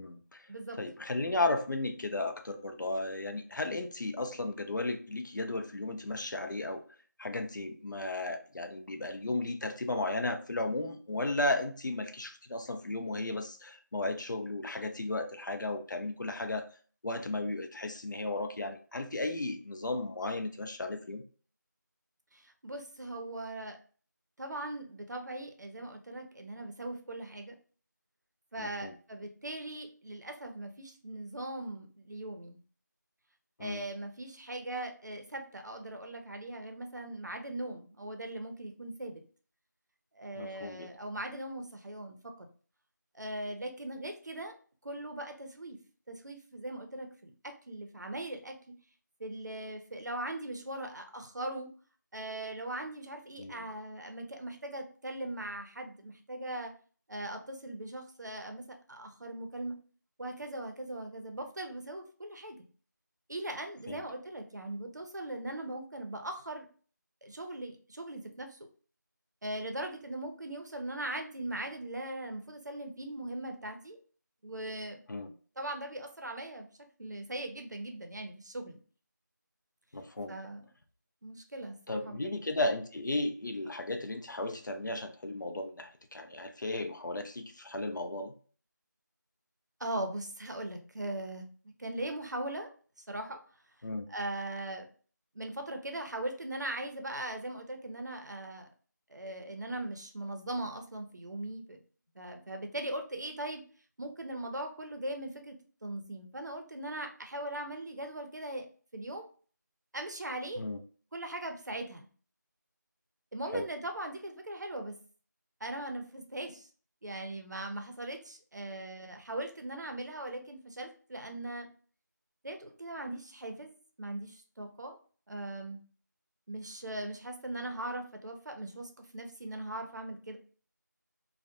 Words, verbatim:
إمم. بالضبط. طيب خلّيني أعرف منِّك كده أكتر برضه، آآ يعني هل أنتِ أصلًا جدولِك ليكِ جدول في اليوم أنتِ ماشية عليه أو حاجة أنتِ ما يعني بيبقى اليوم ليه ترتيبة معيّنة في العموم والّا أنتِ ما لكيش روتين أصلًا في اليوم وهي بس مواعيد شغل والحاجة تيجي وقت الحاجة وبتعملي كل حاجة وقت ما بيبقى تحسّي إن هي وراكِ يعني، هل في أي نظام معيّن أنتِ ماشية عليه في اليوم؟ بُص، هو طبعًا بطبعي زي ما قُلت لك إن أنا باسوّي في كل حاجة، ف مفهوم. فبالتالي للأسف ما فيش نظام ليومي. إمم. آآ ما فيش حاجة آآ ثابتة أقدر أقول لك عليها غير مثلًا ميعاد النوم، هو ده اللي ممكن يكون ثابت، مفهوم آآ جدًا. أو ميعاد النوم والصحيان فقط. آآ لكن غير كده كُلّه بقى تسويف، تسويف زي ما قُلت لك في الأكل، في عمايل الأكل، في ال في لو عندي مشوار أأخّره، آآ لو عندي مش عارفة إيه إمم. آآ مك محتاجة أتكلّم مع حد، محتاجة آآ أتصل بشخص آآ مثلًا أأخّر المكالمة، وهكذا، وهكذا، وهكذا. بافضل باسوّف في كل حاجة، إلى أن زي ما فهمتِك. قُلت لك يعني بتوصل لإن أنا ممكن بأخّر شغلي شغلي ذات نَفْسه، آآ لدرجة إن ممكن يوصل إن أنا أعدّي الميعاد اللي أنا المفروض أسلِّم فيه المهمة بتاعتي، إمم. وطبعًا ده بيأثّر عليَّ بشكل سيء جدًا، جدًا يعني في الشغل، مفهوم. فمشكلة طب الصراحة قولي بجد. لي كده أنتِ إيه الحاجات اللي أنتِ حاولتِ تعمليها عشان تحلّي الموضوع من ناحيتِك، يعني هل في أي محاولات ليكِ في حل الموضوع ده؟ آه بُص هاقول لك، كان ليّا محاولة الصراحة، إمم. آآ من فترة كده حاولت إن أنا عايزة بقى زي ما قُلت لك إن أنا آآ آآ إن أنا مش منظّمة أصلًا في يومي، ب ف فبالتالي قُلت إيه طيب ممكن الموضوع كلّه جاي من فكرة التنظيم، فأنا قُلت إن أنا أحاول أعمل لي جدول كده في اليوم أمشي عليه إمم. كل حاجة بساعتها. المهم حلو. إن طبعًا دي كانت فكرة حلوة، بس أنا ما نفّذتهاش، يعني ما ما حصلتش. آآ حاولت إن أنا أعملها ولكن فشلت، لأن زي ما تقول كده ما عنديش حافز، ما عنديش طاقة، آمم مش مش حاسة إن أنا هاعرف أتوفّق، مش واثقة في نفسي إن أنا هاعرف أعمل كده.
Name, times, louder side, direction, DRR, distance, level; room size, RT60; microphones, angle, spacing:
voice 1, 0.0-0.5 0.8-6.8 7.2-16.7 17.0-21.2 28.6-28.9 33.6-33.8 40.4-40.9 53.4-53.7 63.9-64.0 75.1-75.3 79.9-80.3 81.9-88.3 93.8-94.1 110.6-110.8 113.5-113.6, left 2 dB, 75° left, 6 dB, 0.4 m, -34 dB
voice 2, 22.3-23.8 24.4-27.5 28.5-32.6 33.6-39.2 40.1-42.5 43.1-44.5 44.8-45.8 46.1-48.6 49.2-51.7 52.1-56.7 57.1-58.6 58.9-59.8 60.2-62.6 63.3-66.7 67.2-68.6 69.4-74.0 74.4-75.0 75.6-76.7 77.0-78.8 80.3-80.7 81.2-82.4 89.8-91.5 91.8-92.7 93.1-93.4 94.1-94.8 95.3-98.7 99.1-101.8 102.2-103.6 104.0-108.7 108.9-109.3 109.9-110.7 111.1-112.1 113.3-114.9 115.6-116.7 117.0-121.7 122.4-123.7 124.0-125.0 125.3-125.8 126.5-130.4, right 1 dB, 65° right, 4 dB, 0.6 m, -40 dB
2.2 x 2.1 x 2.8 m, 0.42 s
figure-of-eight pair, 175°, 10 cm